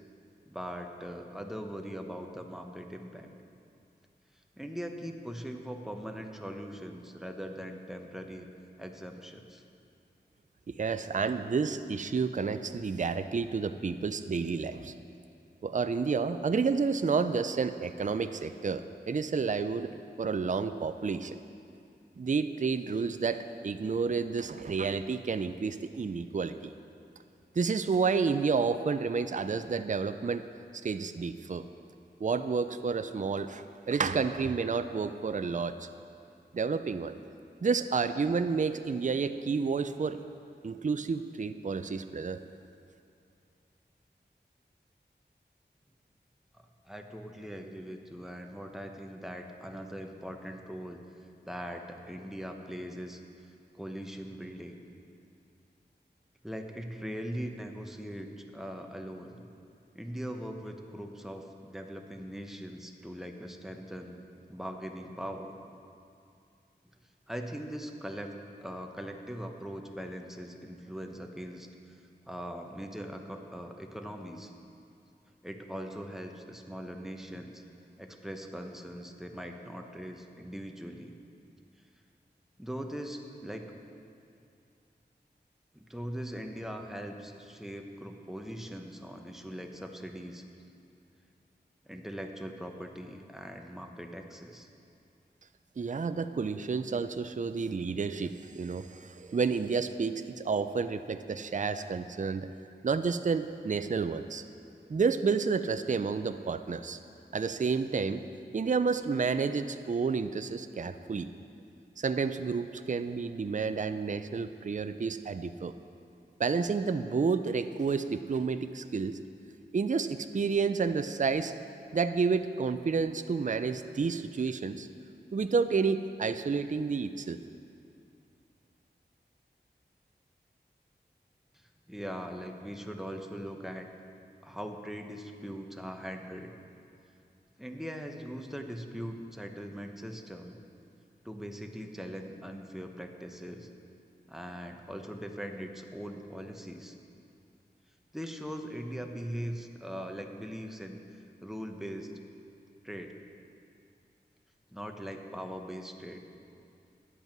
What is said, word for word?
but uh, other worry about the market impact. India keep pushing for permanent solutions rather than temporary exemptions. Yes, and this issue connects the directly to the people's daily lives. For India, agriculture is not just an economic sector, it is a livelihood for a long population. The trade rules that ignore this reality can increase the inequality. This is why India often reminds others that development stages differ. What works for a small, rich country may not work for a large, developing one. This argument makes India a key voice for inclusive trade policies, brother. I totally agree with you, and what I think that another important role that India plays is coalition building. Like it rarely negotiates uh, alone. India work with groups of developing nations to like strengthen bargaining power. I think this collect, uh, collective approach balances influence against uh, major eco- uh, economies. It also helps smaller nations express concerns they might not raise individually. Though this like through this India helps shape group positions on issues like subsidies, intellectual property and market access. Yeah, the coalitions also show the leadership, you know. When India speaks, it often reflects the shares concerned, not just the national ones. This builds the trust among the partners. At the same time, India must manage its own interests carefully. Sometimes groups can be demand and national priorities are differ. Balancing the both requires diplomatic skills, India's experience and the size that give it confidence to manage these situations without any isolating the itself. Yeah, like we should also look at how trade disputes are handled. India has used the dispute settlement system to basically challenge unfair practices and also defend its own policies. This shows India behaves uh, like believes in rule-based trade, not like power-based trade.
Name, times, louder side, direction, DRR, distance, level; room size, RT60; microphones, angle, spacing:
voice 1, 0.5-3.3 4.6-8.5 8.8-9.6 46.5-51.0 51.5-54.8 56.4-59.5 59.9-64.2 64.5-65.5 67.3-72.0 72.2-74.5 75.4-77.6 78.0-81.1 82.6-83.7 85.7-90.4 91.8-94.7 131.5-133.9 134.4-136.5 137.6-140.6 141.2-143.7 144.3-147.0 148.1-152.1 152.8-153.2 154.7-156.3, equal, ahead, 3 dB, 0.9 m, -41 dB
voice 2, 10.7-14.9 15.6-19.9 20.2-21.4 22.2-26.7 27.6-30.5 30.8-31.6 32.2-35.9 36.5-37.1 37.6-40.2 40.6-42.4 95.8-102.5 102.8-104.4 104.9-107.0 107.3-108.2 108.5-111.3 112.0-115.7 116.4-119.2 119.7-121.6 121.9-124.9 125.3-127.4, right 5 dB, 45° right, 10 dB, 0.4 m, -30 dB
11.0 x 8.2 x 5.9 m, 2.5 s
wide cardioid pair, 50°, 18 cm